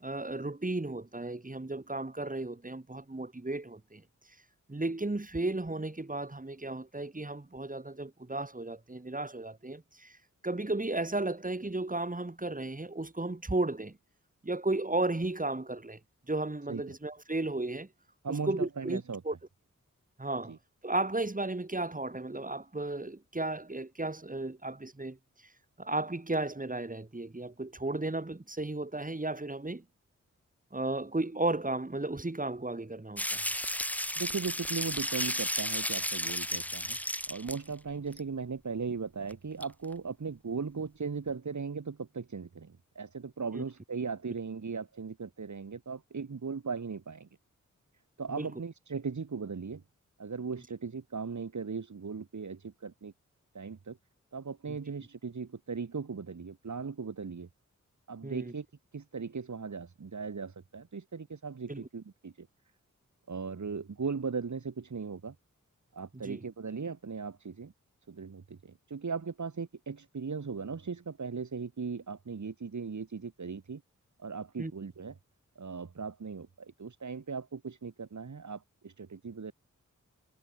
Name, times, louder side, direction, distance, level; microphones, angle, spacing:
voice 1, 0.0-4.0 4.7-10.2 10.4-14.0 14.4-16.0 16.3-17.9 18.4-19.4 20.2-20.6 20.8-25.2 25.8-29.8 30.7-33.4 43.6-43.7 48.3-48.5 54.7-54.8 58.2-58.5 61.7-61.9 66.2-66.4 74.6-74.7, right 2 dB, 25° right, 5.4 m, -34 dB
voice 2, 18.2-19.2 20.5-20.6 34.2-37.0 37.3-47.3 48.2-49.8 50.2-53.1 53.5-54.0 54.3-57.5 58.1-58.7 58.9-62.5 63.3-65.4 65.9-67.7 68.1-73.8 74.2-75.2 75.6-79.5, right 5 dB, 65° right, 5.3 m, -38 dB
sound 1, 33.2-37.7 38.1-38.2 39.3-39.4 39.6-39.7, equal, 5° left, 3.1 m, -33 dB
cardioid pair, 50°, 31 cm